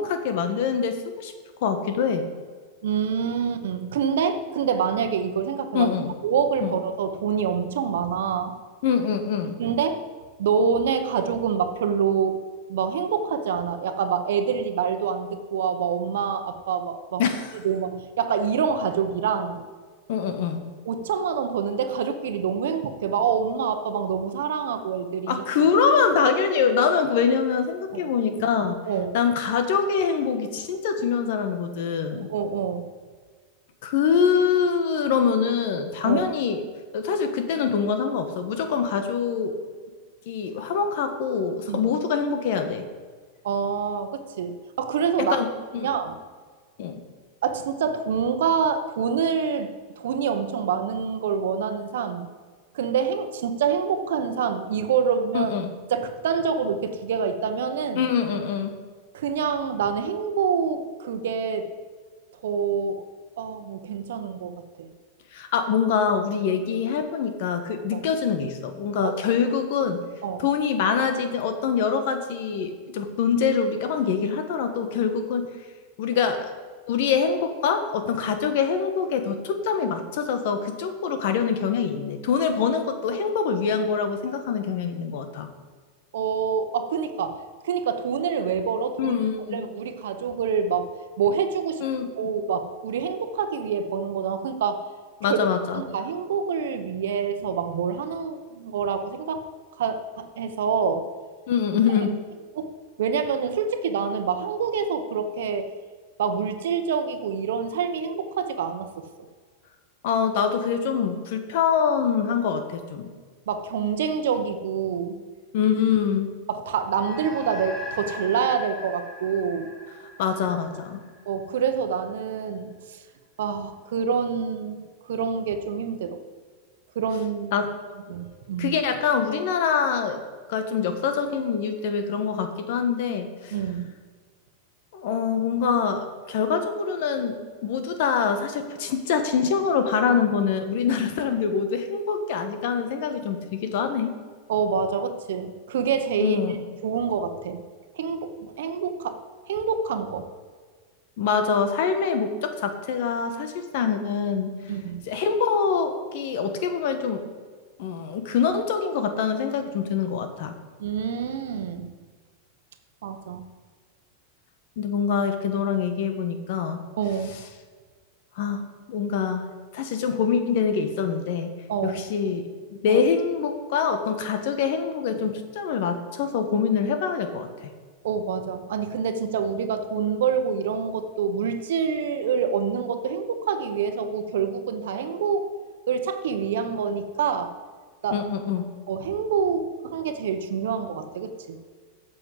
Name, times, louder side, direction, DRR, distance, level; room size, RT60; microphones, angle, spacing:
voice 1, 0.0-1.3 1.6-2.3 5.7-6.1 6.6-6.8 8.8-9.6 17.2-17.5 20.1-20.6 25.3-28.8 29.1-32.3 33.8-36.6 36.9-39.5 40.3-42.8 45.2-45.5 45.7-45.9 46.8-47.0 55.3-55.7 57.9-58.7 65.3-70.0 70.4-75.5 76.0-76.5 76.9-85.5 89.0-89.6 91.8-92.1 95.2-95.8 101.5-102.2 110.0-113.1 115.5-116.3 120.2-121.0 127.5-127.7 128.6-130.2 130.5-133.5 134.9-144.1 146.2-146.6 151.2-154.6 155.1-157.2 157.8-160.5 164.8-166.8 168.4-169.4 169.7-171.5 171.8-172.5 172.8-177.7 188.1-188.7, left 6 dB, 65° left, 8 dB, 1.3 m, -24 dB
voice 2, 2.8-5.9 6.2-8.6 9.6-10.1 10.4-12.4 12.7-17.2 17.6-19.6 20.8-25.4 28.9-29.2 32.2-32.9 36.0-36.2 41.7-41.9 43.4-45.4 45.8-46.2 47.4-52.3 52.7-55.5 55.9-58.0 59.1-61.7 62.4-63.0 63.4-64.9 67.9-68.1 69.0-69.1 70.2-70.4 86.1-87.4 87.6-89.1 89.5-90.9 91.2-91.8 92.2-94.8 95.2-95.4 95.7-99.4 99.8-101.1 102.5-105.7 106.2-109.0 113.5-115.2 116.5-119.7 121.3-123.0 123.4-126.2 126.9-127.5 128.1-128.7 133.5-133.9 144.5-146.4 146.8-147.6 148.0-149.2 149.5-150.2 154.7-155.1 160.8-161.9 163.0-163.4 167.0-167.4 171.7-172.0 172.9-173.0 178.0-185.5 185.9-187.5 188.0-188.3 188.9-191.6, right 7 dB, 80° right, 8 dB, 1.0 m, -26 dB
sound 1, 116.9-121.6, left 2 dB, 15° left, 3.4 m, -39 dB
7.9 x 6.3 x 7.7 m, 1.5 s
supercardioid pair, 130°, 0 cm